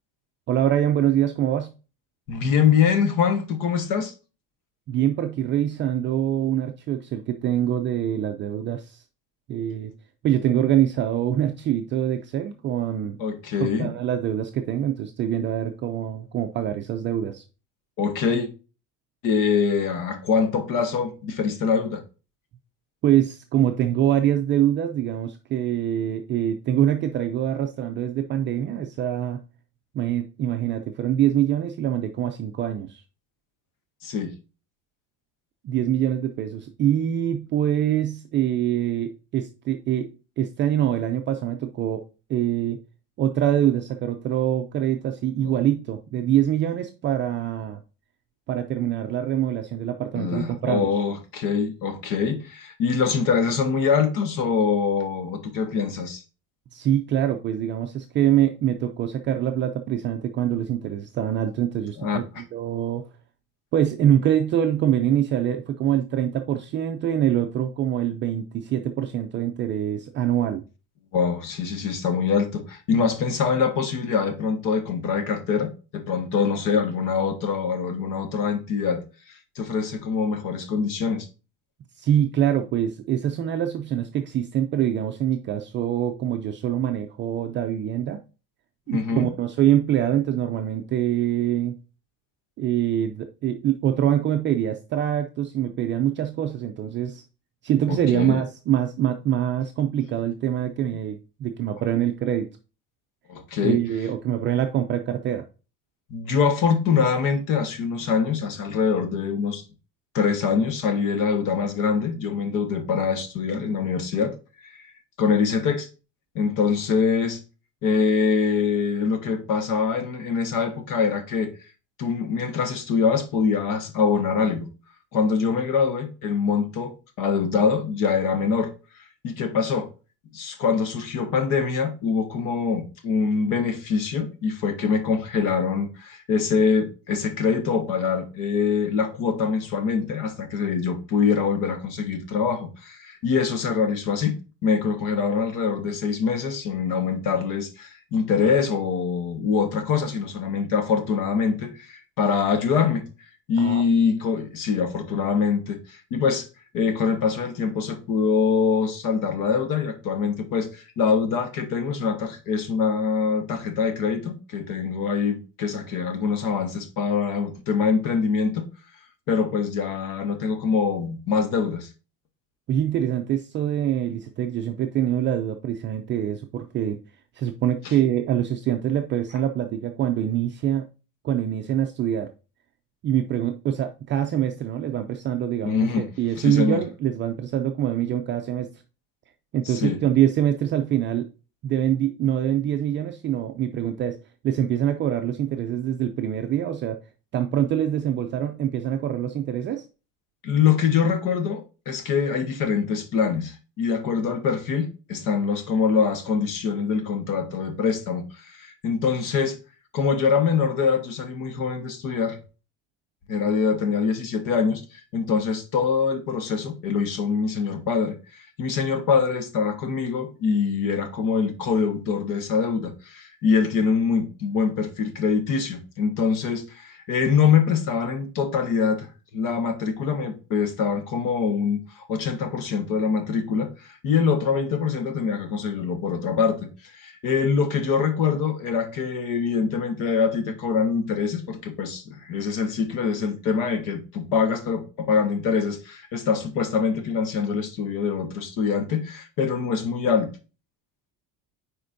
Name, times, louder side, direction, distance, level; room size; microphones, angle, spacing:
voice 1, 0.5-1.7 4.9-9.0 9.5-9.9 10.2-13.2 13.6-17.4 23.0-29.4 29.9-33.0 35.6-42.0 42.3-42.8 43.2-47.8 48.5-50.9 56.7-62.2 62.5-63.1 63.7-70.6 72.9-73.1 82.0-88.2 88.9-91.8 92.6-97.2 97.6-102.5 103.6-105.5 153.6-153.8 172.7-177.0 177.4-180.8 181.2-182.3 183.0-188.7 189.5-191.3 191.6-194.2 194.4-197.0 197.3-199.8, right 11 dB, 35° right, 0.4 m, -24 dB
voice 2, 2.3-4.1 13.2-13.9 18.0-18.5 19.2-22.0 34.0-34.3 45.4-45.5 50.1-56.2 62.0-62.4 71.1-79.0 79.5-81.3 88.9-89.3 97.9-98.4 103.3-103.8 106.1-109.6 110.1-114.3 115.2-115.9 116.3-117.4 117.8-121.5 122.0-124.7 125.1-128.7 129.2-129.9 130.3-153.0 153.5-156.5 156.7-168.7 169.3-171.9 177.8-177.9 185.6-186.1 186.4-186.8 189.6-190.0 200.4-209.6 209.9-212.4 213.3-214.8 215.1-218.2 218.6-229.1 229.3-233.7 234.0-236.7 237.0-250.3, left 6 dB, 65° left, 1.3 m, -24 dB
9.5 x 4.3 x 2.6 m
cardioid pair, 170°, 34 cm